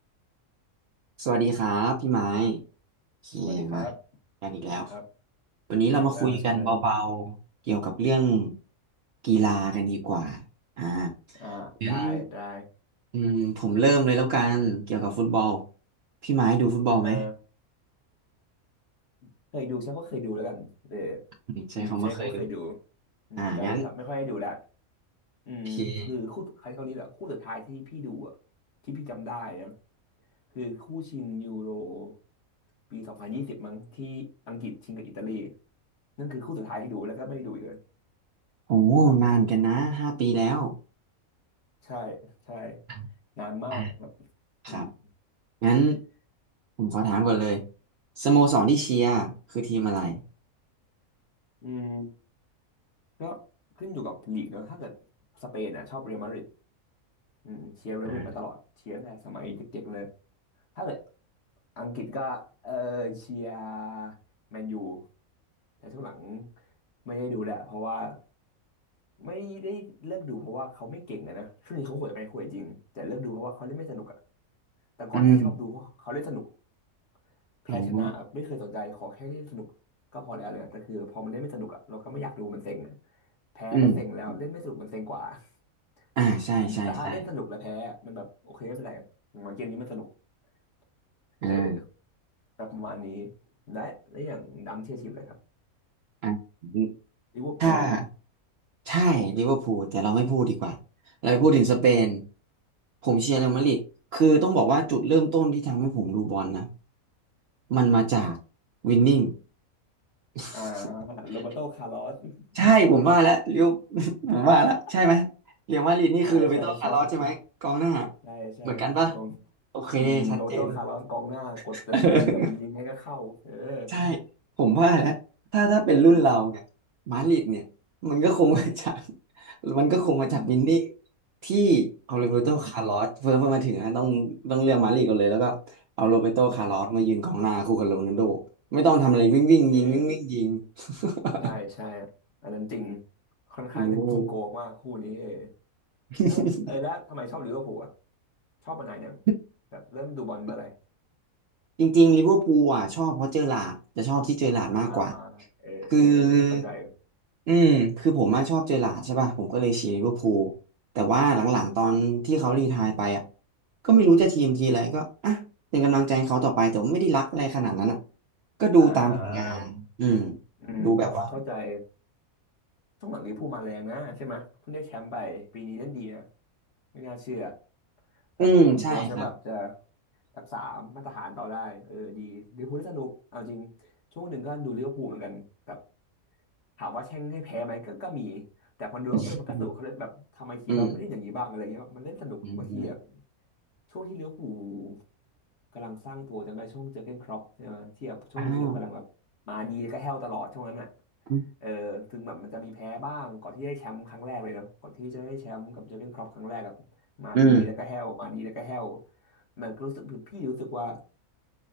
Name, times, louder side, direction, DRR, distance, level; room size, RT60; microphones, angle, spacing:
voice 1, 1.2-2.6 3.2-3.8 4.4-4.9 5.7-7.4 7.7-8.6 9.2-10.4 10.8-11.1 11.8-12.2 13.1-15.6 16.2-17.2 21.6-22.4 23.4-23.8 25.7-26.1 38.7-40.7 42.9-43.0 43.7-43.9 44.6-44.9 45.6-46.0 46.8-47.6 48.2-50.2 58.1-58.2 75.1-75.5 77.7-78.1 83.7-84.0 86.2-87.2 91.4-91.8 96.2-96.4 96.6-96.9 97.6-98.0 98.9-100.8 101.2-102.2 103.0-103.8 104.1-106.7 107.7-108.4 108.8-109.4 110.4-110.8 112.6-115.3 115.7-117.3 117.6-118.1 118.6-119.1 119.7-120.7 121.9-122.5 123.9-124.2 124.6-125.2 125.5-126.6 127.1-127.6 128.0-129.1 129.4-130.8 131.4-135.6 136.0-138.4 138.7-141.4 143.7-144.3 146.1-146.5 149.3-149.4 151.8-155.1 155.9-156.6 157.5-160.5 160.9-163.2 163.8-165.4 165.7-168.0 168.6-170.4 170.8-171.3 178.4-179.3 189.1-189.7 190.7-191.0 192.4-192.9 198.4-198.8 201.3-201.4 207.3-207.7, right 4 dB, 65° right, 3 dB, 0.6 m, -23 dB
voice 2, 3.5-4.0 4.6-5.0 5.9-6.7 11.4-12.7 17.0-17.3 19.5-21.2 21.7-22.8 23.3-24.6 25.5-28.4 28.8-29.7 30.5-32.1 32.9-35.5 36.2-37.8 41.8-42.8 43.4-44.1 44.7-44.9 51.6-52.1 53.2-53.4 53.8-54.9 55.3-56.5 57.4-58.6 58.8-60.1 60.8-61.0 61.8-64.2 64.5-65.0 65.8-66.5 67.1-68.2 69.2-74.2 75.0-76.5 77.6-79.7 80.1-83.0 83.5-85.5 86.6-89.0 89.3-90.1 91.5-91.8 92.6-93.3 93.7-95.3 97.3-98.0 110.5-112.3 116.3-117.0 118.2-119.4 120.0-123.9 130.3-130.6 132.3-132.6 139.7-140.0 141.4-142.1 142.4-143.0 143.5-145.5 146.3-147.9 148.6-149.2 149.7-150.7 154.8-156.9 168.8-169.7 170.6-170.9 171.3-171.8 173.0-176.2 176.9-177.5 178.4-179.7 180.3-185.8 186.8-188.4 188.8-193.0 193.9-195.0 195.7-199.0 199.5-200.9 201.6-206.8 207.2-209.0 209.3-211.0, left 2 dB, 55° left, 1 dB, 1.1 m, -36 dB
5.6 x 2.1 x 2.4 m, 0.35 s
omnidirectional pair, 1.5 m